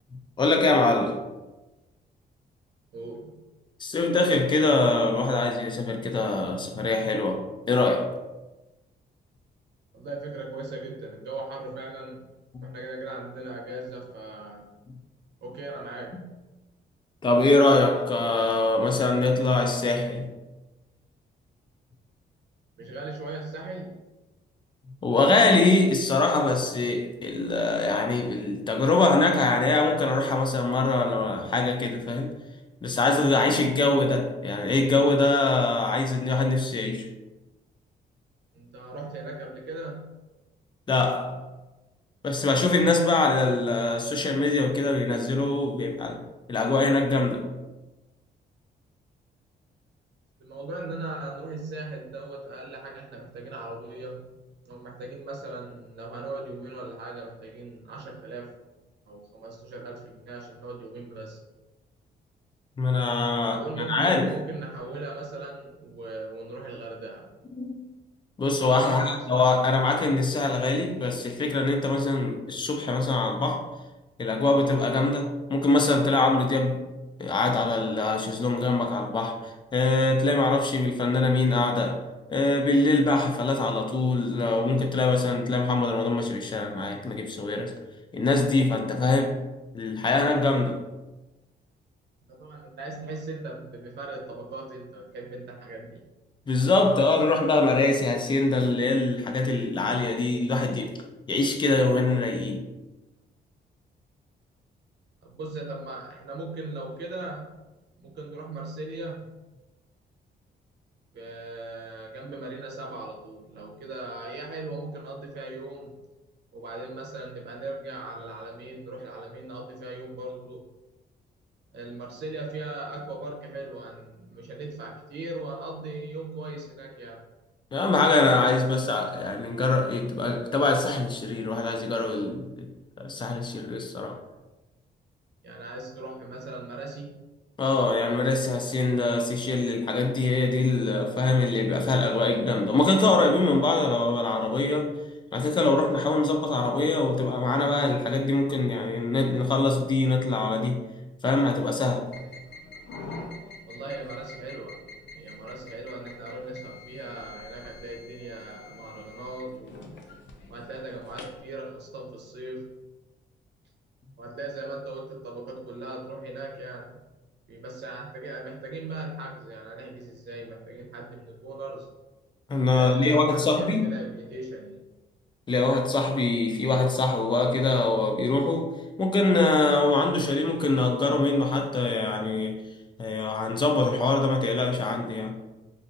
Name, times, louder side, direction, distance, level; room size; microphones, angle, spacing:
voice 1, 0.4-1.2 3.8-8.2 12.5-12.7 16.1-16.2 17.2-20.3 25.0-32.3 32.8-37.1 40.9-41.4 42.2-46.2 46.5-47.5 62.8-64.4 67.5-67.8 68.4-73.7 74.2-76.9 77.2-82.0 82.3-87.8 88.1-89.4 89.7-90.8 96.5-101.0 101.3-102.6 127.7-132.7 133.0-134.2 137.6-144.9 145.3-150.9 151.2-152.1 172.5-174.0 175.5-182.6 183.0-185.4, left 3 dB, 25° left, 0.4 m, -24 dB
voice 2, 2.9-3.4 9.9-12.3 12.6-14.6 15.4-16.2 22.8-24.0 38.5-40.1 50.4-54.3 54.6-58.6 59.1-61.4 63.4-67.3 68.8-69.2 92.3-96.0 105.2-107.5 108.0-109.4 111.1-116.0 116.5-120.7 121.7-127.2 135.4-137.2 153.7-154.8 155.1-160.0 160.5-162.8 164.2-167.0 167.5-171.9 172.7-174.8, right 2 dB, 75° right, 0.8 m, -38 dB
sound 1, 152.1-161.4, left 3 dB, 85° left, 0.5 m, -45 dB
2.6 x 2.5 x 3.8 m
cardioid pair, 120°, 18 cm